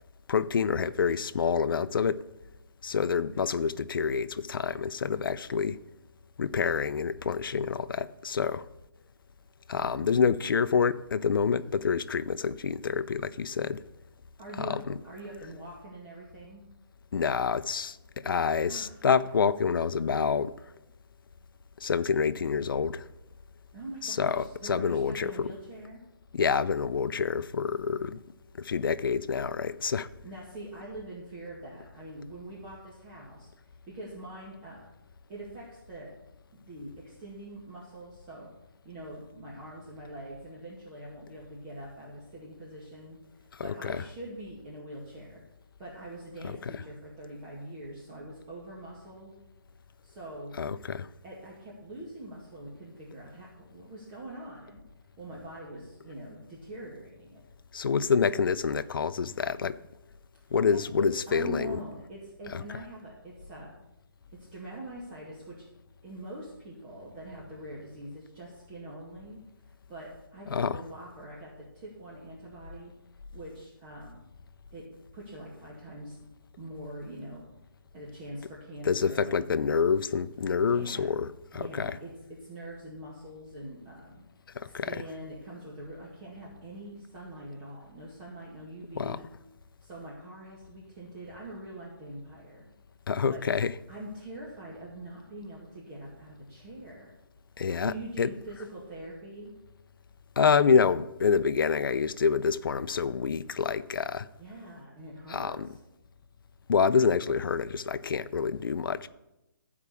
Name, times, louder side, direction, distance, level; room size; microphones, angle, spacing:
voice 1, 0.3-2.2 2.8-5.8 6.4-8.7 9.7-13.8 14.6-15.0 17.1-18.0 18.2-20.5 21.8-23.1 24.0-25.5 26.3-28.2 28.6-30.1 43.5-44.0 46.4-46.6 50.6-51.1 57.7-59.8 60.5-61.8 62.5-62.6 70.5-70.8 78.8-81.9 84.5-85.0 89.0-89.2 93.1-93.7 97.6-98.3 100.4-104.3 105.3-105.7 106.7-109.1, left 6 dB, 70° left, 0.6 m, -27 dB
voice 2, 9.7-10.3 14.4-14.8 15.0-16.6 18.7-19.4 23.7-26.0 30.2-34.8 35.3-36.1 36.6-38.5 38.8-45.4 45.8-49.3 50.0-50.6 51.2-54.8 55.2-57.4 60.7-63.7 64.5-65.6 66.0-69.4 69.9-72.9 73.3-74.2 74.7-74.8 75.1-76.2 76.6-77.4 77.9-79.5 80.6-81.2 81.5-82.1 82.4-84.2 84.6-89.2 89.8-92.6 93.3-93.4 93.9-97.1 97.8-99.5 104.4-105.8, right 1 dB, 20° right, 2.1 m, -43 dB
13.5 x 4.9 x 6.9 m
hypercardioid pair, 165°, 12 cm